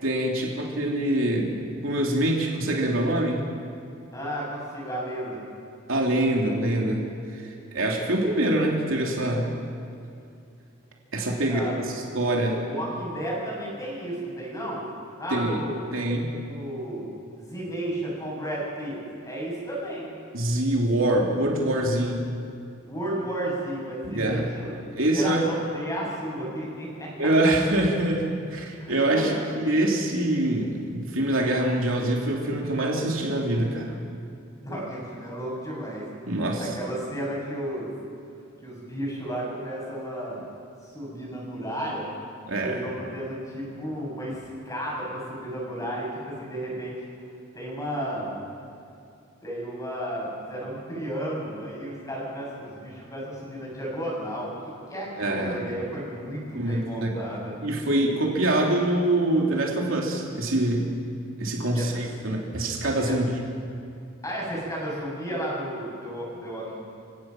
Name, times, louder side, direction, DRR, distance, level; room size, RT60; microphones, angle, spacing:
voice 1, 0.0-3.4 5.9-9.5 11.1-11.7 12.1-12.6 15.3-15.6 15.9-16.3 20.3-22.3 24.0-24.5 24.9-25.4 27.2-33.9 36.3-36.6 42.5-42.8 55.2-55.6 56.5-57.1 57.6-60.9 61.4-63.2, right 1 dB, 70° right, -1 dB, 3.0 m, -25 dB
voice 2, 4.1-5.4 11.4-11.9 12.5-14.9 15.2-15.8 16.5-17.1 17.3-20.1 22.8-24.7 25.1-27.1 28.8-29.4 34.6-37.9 38.6-40.4 40.8-42.1 42.5-47.0 47.5-48.4 49.4-54.5 54.9-57.6 61.8-62.0 62.8-63.2 64.2-66.8, equal, 15° left, -4 dB, 7.7 m, -33 dB
29.0 x 16.5 x 6.0 m, 2.5 s
head